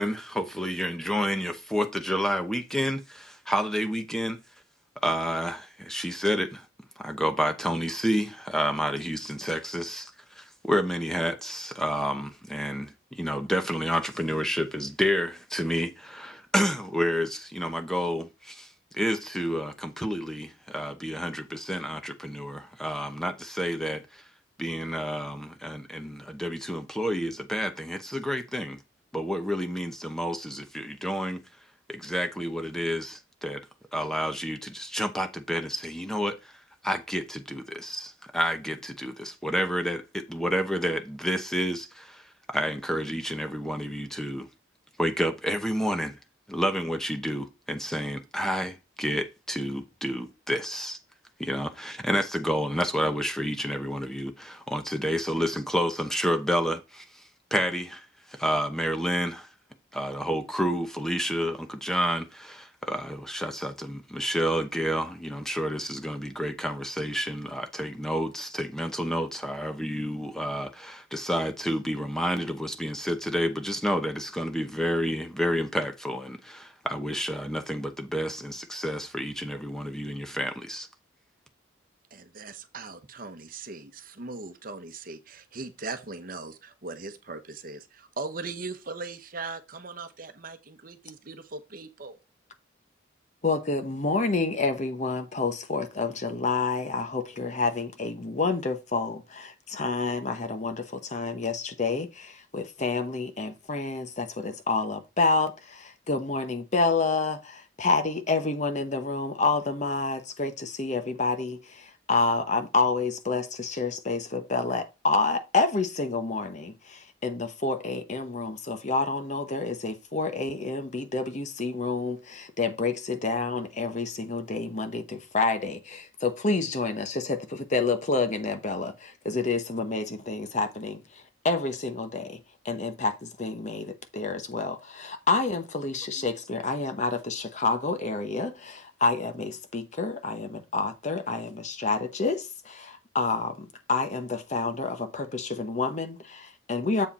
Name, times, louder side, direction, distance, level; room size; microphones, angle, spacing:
voice 1, 0.0-4.4 5.0-6.7 7.0-24.2 24.6-28.8 29.1-31.4 31.9-33.6 33.9-36.5 36.8-44.5 45.0-46.2 46.5-51.0 51.4-59.5 59.9-80.9, equal, ahead, 0.8 m, -30 dB
voice 2, 82.1-92.2, right 3 dB, 45° right, 0.9 m, -39 dB
voice 3, 93.4-147.1, left 3 dB, 40° left, 0.9 m, -28 dB
7.5 x 4.7 x 4.2 m
head